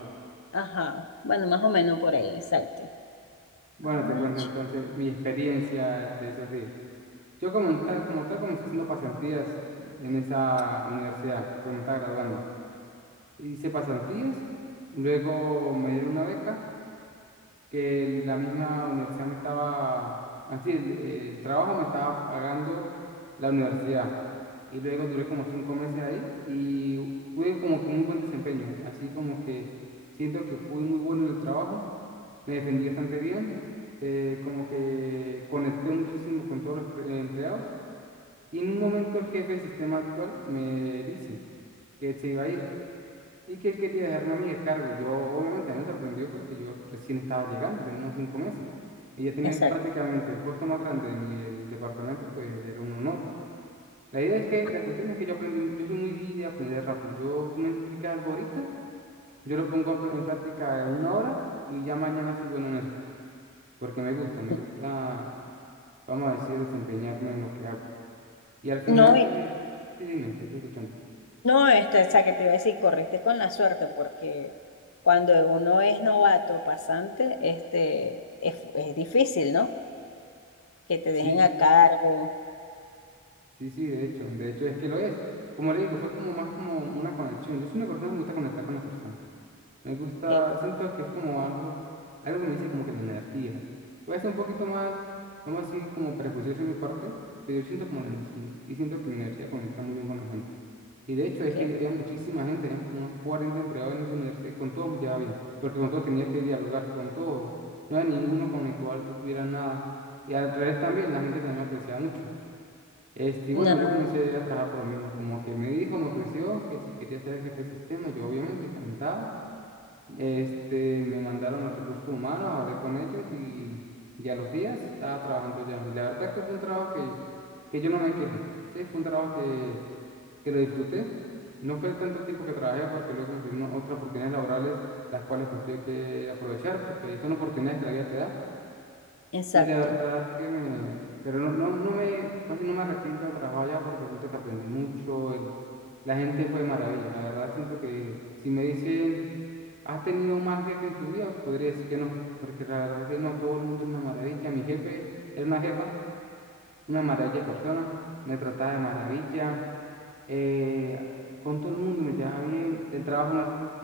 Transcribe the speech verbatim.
Ajá, bueno, más o menos por ahí, exacto. Bueno, te cuento entonces mi experiencia de esos días. Yo como tal, como tal comencé haciendo pasantías en esa universidad, porque me estaba graduando. Hice pasantías, luego me dieron una beca que la misma universidad me estaba, así, el, el trabajo me estaba pagando la universidad. Y luego duré como cinco meses ahí y tuve como que un buen desempeño, así como que siento que fui muy bueno en el trabajo, me defendí bastante bien, eh, como que conecté muchísimo con todos los empleados y en un momento el jefe del sistema actual me dice que se iba a ir y que él quería dejarme a mí el cargo. Yo obviamente me sorprendió porque yo recién estaba llegando, tenía unos cinco meses. Y ya tenía Exacto. prácticamente el puesto más grande del departamento, pues era un honor. La idea es que, la cuestión es que yo aprendí, yo soy muy de aprender rápido. Yo, si me explicas algo ahorita, yo lo pongo en práctica en una hora y ya mañana soy bueno en eso. Porque me gusta, me gusta, vamos a decir, desempeñarme en lo que hago. Y al No, y- final, sí, dime, te estoy escuchando. no, este, o sea, que te iba a decir, corriste con la suerte, porque cuando uno es novato, pasante, este, es, es difícil, ¿no? Que te dejen a Sí, cargo. sí, sí, de hecho, de hecho es que lo es. Como le digo, fue como más como una conexión. Yo soy una persona que me gusta conectar con las personas. Me Eh, gusta, siento que es como algo, algo que me dice como que la energía. Puede ser un poquito más, vamos a decir, como prejuicioso de mi parte, pero yo siento como la energía. Y siento que mi energía conecta muy bien con la gente. Y de hecho es que había muchísima gente, eran como unos cuarenta empleados en esa universidad, y con todos me llevaba bien, porque con todos tenía que dialogar, con todos. No había ninguno con el cual no tuviera nada. Y al revés también, la gente también me apreciaba mucho. Este, y bueno, yo no. comencé a trabajar por mí, como que me dijo, me ofreció que si quería ser el jefe del sistema, yo obviamente encantaba. Este, me mandaron a recursos humanos, hablé con ellos y, y a los días estaba trabajando ya. Y la verdad es que fue un trabajo que, que yo no me quejé, ¿sí? Fue un trabajo que, que lo disfruté. No fue tanto tiempo que trabajé porque luego conseguí una- otras oportunidades laborales, las cuales pues, tuve que aprovechar, porque son oportunidades que la vida te da. Y la Exacto. verdad que me... Pero no, no, no me, casi no me arrepiento de trabajar allá porque siento que aprendí mucho. Y la gente fue maravilla. La verdad siento que si me dicen, ¿has tenido más jefe en tu vida? Podría decir que no. Porque la verdad que no, todo el mundo es una maravilla. Mi jefe era una jefa, una maravilla de persona. Me trataba de maravilla. eh, con todo el mundo me llevaba bien. El trabajo no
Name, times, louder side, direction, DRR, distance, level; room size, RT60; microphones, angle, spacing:
voice 1, 0.5-2.9 4.0-4.3 49.4-49.7 68.9-69.2 71.4-74.5 75.1-79.7 80.9-82.3 90.3-90.4 101.5-101.7 113.5-114.1 139.3-140.0, left 4 dB, 90° left, 10 dB, 1.0 m, -23 dB
voice 2, 3.8-6.7 7.4-9.5 9.8-12.4 13.4-14.4 14.9-16.6 17.7-20.1 20.4-22.8 23.4-24.1 24.7-27.1 27.3-29.6 30.2-31.8 32.5-33.6 34.0-37.6 38.5-41.4 42.0-42.7 43.5-46.8 47.1-48.7 49.2-53.2 54.1-58.7 59.4-61.4 61.7-63.0 63.8-65.3 66.1-67.9 68.6-69.5 70.0-70.9 81.2-81.4 83.6-85.1 85.6-89.2 89.8-91.8 92.2-93.6 94.1-95.0 95.5-97.1 97.5-100.4 101.1-105.3 105.6-107.5 107.9-109.8 110.3-112.1 113.1-119.3 120.1-123.8 124.2-127.1 127.7-128.4 128.7-129.8 130.4-131.1 131.6-134.8 135.1-138.3 139.5-141.0 141.2-145.5 146.0-148.1 148.4-149.2 149.8-152.2 152.4-155.0 155.4-155.9 156.9-157.9 158.2-159.6 160.3-161.0 161.4-163.4, right 1 dB, 40° right, -1 dB, 3.3 m, -30 dB
26.0 x 23.5 x 5.9 m, 2.5 s
head